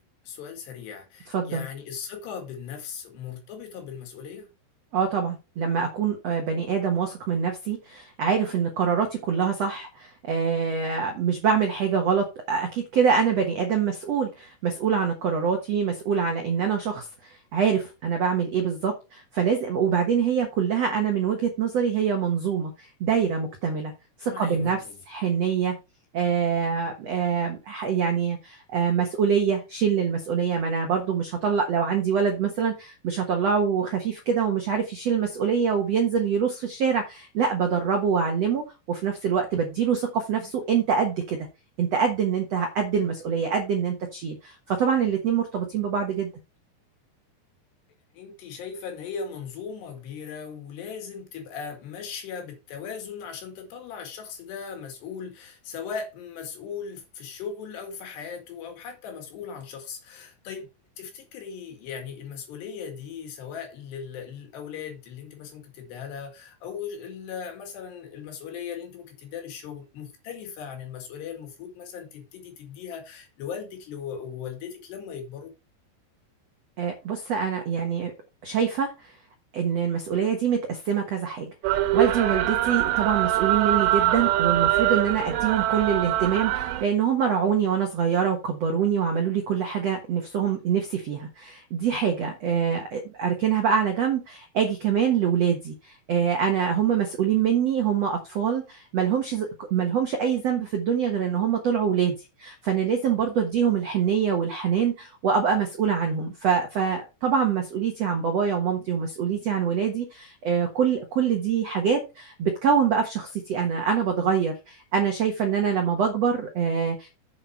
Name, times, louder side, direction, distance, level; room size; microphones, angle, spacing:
voice 1, 0.3-4.5 24.2-25.0 48.1-60.7 61.0-75.5, left 6 dB, 70° left, 4.1 m, -38 dB
voice 2, 1.3-1.6 4.9-23.9 24.2-24.8 25.1-25.7 26.1-41.5 41.8-46.3 76.8-78.1 78.4-79.1 79.5-81.5 81.9-117.1, right 7 dB, 70° right, 1.5 m, -25 dB
sound 1, 81.6-86.8, right 14 dB, 85° right, 3.2 m, -23 dB
7.9 x 7.5 x 4.5 m
omnidirectional pair, 5.0 m